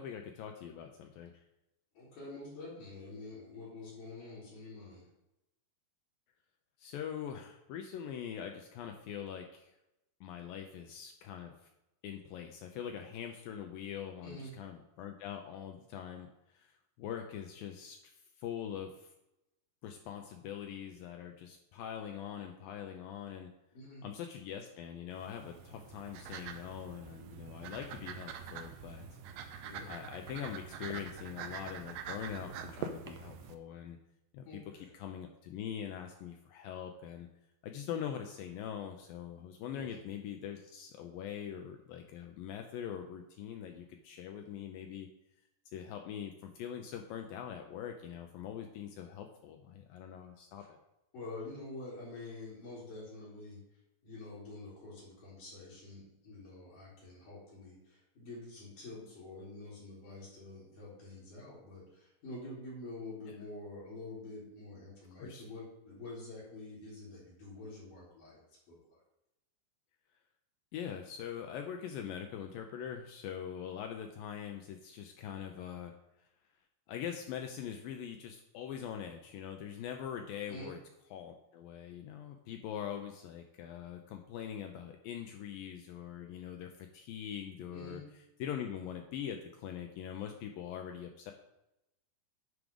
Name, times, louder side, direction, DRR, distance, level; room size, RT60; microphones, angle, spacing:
voice 1, 0.0-1.4 6.8-9.7 10.2-11.5 12.0-16.3 16.5-16.7 17.0-18.0 18.4-19.1 19.8-23.5 24.0-29.1 29.9-34.0 34.3-37.3 37.6-45.1 45.7-50.7 63.3-63.4 65.2-65.4 70.7-75.9 76.9-80.8 81.1-91.3, left 9 dB, 85° left, 4 dB, 2.1 m, -43 dB
voice 2, 2.0-5.0 14.2-14.5 23.7-24.0 29.6-29.9 34.5-34.9 39.7-40.0 51.1-53.6 54.0-68.4 68.7-68.8 80.5-80.7 87.7-88.0, left 2 dB, 50° left, -7 dB, 5.2 m, -47 dB
sound 1, 25.1-33.5, right 7 dB, 85° right, 2.0 m, -45 dB
9.7 x 4.9 x 5.3 m, 0.88 s
omnidirectional pair, 4.7 m